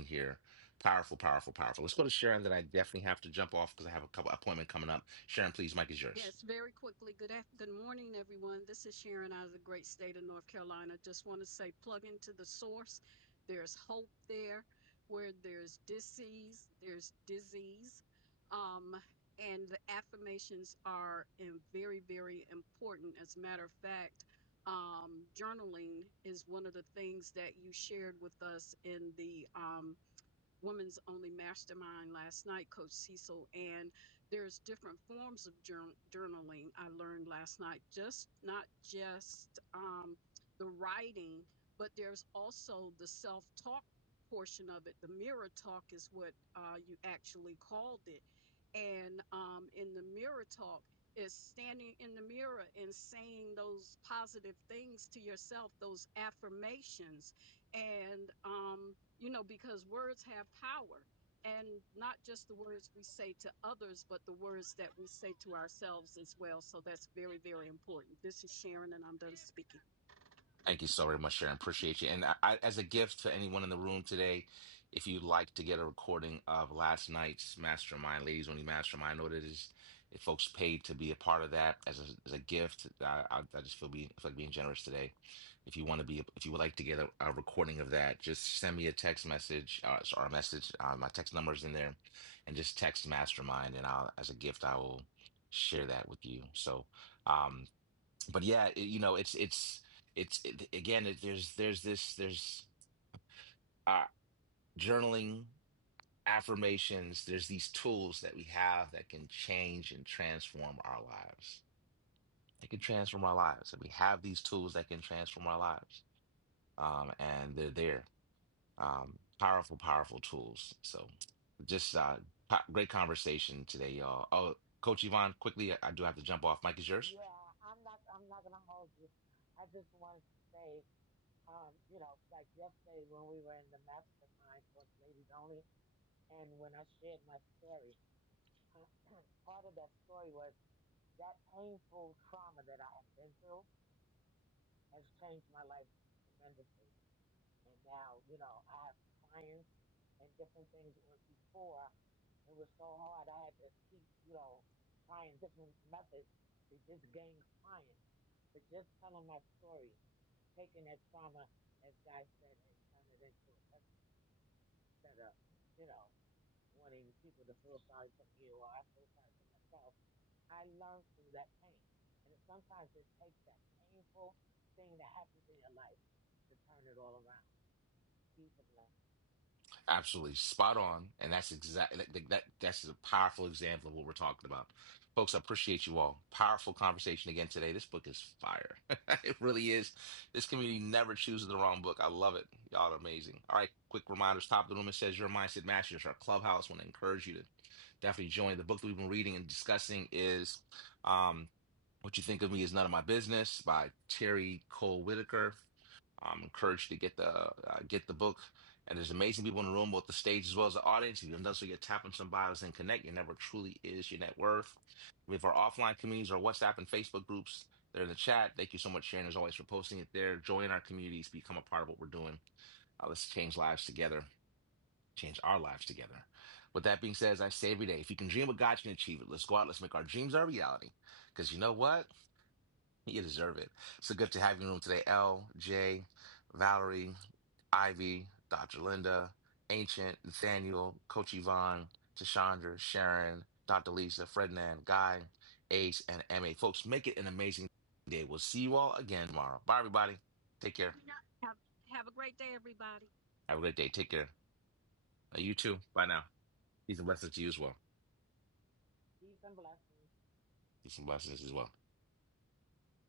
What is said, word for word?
here. Powerful, powerful, powerful. Let's go to Sharon. Then I definitely have to jump off because I have a couple appointment coming up. Sharon, please, Mike is yours. Yes, very quickly. Good after, good morning, everyone. This is Sharon out of the great state of North Carolina. Just want to say, plug into the source. There's hope there. Where there's disease, there's disease. Um, and the affirmations are in very, very important. As a matter of fact, um, journaling is one of the things that you shared with us in the um, Women's Only Mastermind last night, Coach Cecil. And there's different forms of journal journaling I learned last night, just not just um, the writing, but there's also the self-talk portion of it. The mirror talk is what uh, you actually called it. And um, in the mirror talk, is standing in the mirror and saying those positive things to yourself, those affirmations. And, um, you know, because words have power, and not just the words we say to others, but the words that we say to ourselves as well. So that's very, very important. This is Sharon, and I'm done speaking. Thank you so very much, Sharon. Appreciate you. And I, as a gift to anyone in the room today, if you'd like to get a recording of last night's Mastermind, Ladies Only Mastermind, I know that it is, if folks paid to be a part of that as a, as a gift, I, I, I just feel, be, feel like being generous today. If you want to be, if you would like to get a, a recording of that, just send me a text message uh, or a message. Uh, my text number is in there, and just text Mastermind, and I'll, as a gift, I will share that with you. So, um, but yeah, it, you know, it's it's it's it, again, it, there's there's this there's uh, journaling, affirmations. There's these tools that we have that can change and transform our lives. They can transform our lives, and we have these tools that can transform our lives, um, and they're there. Um, powerful, powerful tools. So, just uh, po- great conversation today, y'all. Oh, Coach Yvonne, quickly, I, I do have to jump off. Mike is yours. Yeah, I'm not. I'm not gonna hold you. I just wanted to say, um, you know, like yesterday when we were in the mastermind for ladies only, and when I shared my story, part of that story was that painful trauma that I have been through has changed my life tremendously. And now, you know, I have clients and different things. Before, it was so hard. I had to keep, you know, trying different methods to just gain clients. But just telling my story, taking that trauma, as Guy said, and turn it into a testimony instead of, you know, wanting people to feel sorry for you or I feel sorry for myself. I learned through that pain. And sometimes it takes that painful thing that happens in your life to turn it all around. Peace and love. Absolutely spot on, and that's exactly that, that. That's a powerful example of what we're talking about, folks. I appreciate you all. Powerful conversation again today. This book is fire. It really is. This community never chooses the wrong book. I love it. Y'all are amazing. All right, quick reminders. Top of the room, it says Your Mindset Masters, our clubhouse. I want to encourage you to definitely join. The book that we've been reading and discussing is um, What You Think of Me Is None of My Business by Terry Cole Whitaker. I'm encouraged to get the uh, get the book. And there's amazing people in the room, both the stage as well as the audience. If you don't so you get tap on some bios and connect. Your network truly is your net worth. We have our offline communities, our WhatsApp and Facebook groups. They're in the chat. Thank you so much, Sharon, as always, for posting it there. Join our communities, become a part of what we're doing. Uh, let's change lives together. Change our lives together. With that being said, as I say every day, if you can dream what God can achieve it. Let's go out. Let's make our dreams our reality. Because you know what? You deserve it. So good to have you in the room today. L, J, Valerie, Ivy, Doctor Linda, Ancient, Nathaniel, Coach Yvonne, Tashandra, Sharon, Doctor Lisa, Frednan, Guy, Ace, and M A. Folks, make it an amazing day. We'll see you all again tomorrow. Bye, everybody. Take care. Have, have a great day, everybody. Have a great day. Take care. You too. Bye now. Peace and blessings to you as well. Peace and blessings. Peace and blessings as well.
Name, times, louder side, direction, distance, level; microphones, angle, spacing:
voice 1, 0.0-6.3 70.6-95.0 95.5-97.7 98.2-102.6 103.3-103.5 103.9-104.1 104.8-105.5 106.3-111.6 112.7-116.0 116.8-118.0 118.8-119.1 119.4-121.1 121.7-124.6 124.8-127.1 179.7-192.5 192.7-197.4 197.7-201.5 202.1-205.6 205.9-217.6 217.9-224.3 225.2-232.1 233.1-237.3 237.7-239.3 239.7-241.9 242.2-247.7 248.1-250.2 250.6-251.0 253.5-254.3 255.3-256.3 256.9-257.7 260.8-261.7, right 5 dB, 90° right, 1.1 m, -37 dB
voice 2, 6.1-18.0 18.5-19.1 19.4-24.1 24.6-30.0 30.6-39.5 39.7-40.2 40.6-41.5 41.8-43.8 44.3-48.2 48.7-50.8 51.2-61.0 61.4-69.8 70.1-70.7 251.0-251.6 251.9-253.0, right 3 dB, 65° right, 2.7 m, -48 dB
voice 3, 127.0-130.2 130.5-130.8 131.5-134.0 134.4-135.6 136.3-138.0 138.7-140.5 141.2-143.6 144.9-145.9 146.4-146.9 147.6-149.0 149.2-149.7 150.2-151.2 151.5-151.9 152.5-154.6 155.1-156.3 156.7-157.9 158.5-160.0 160.6-161.5 161.8-163.8 165.0-165.3 165.8-166.1 166.7-169.3 169.7-169.9 170.5-171.8 172.3-174.3 174.8-176.0 176.7-177.4 178.4-178.9 259.2-260.1, right 3 dB, 25° right, 4.4 m, -58 dB
head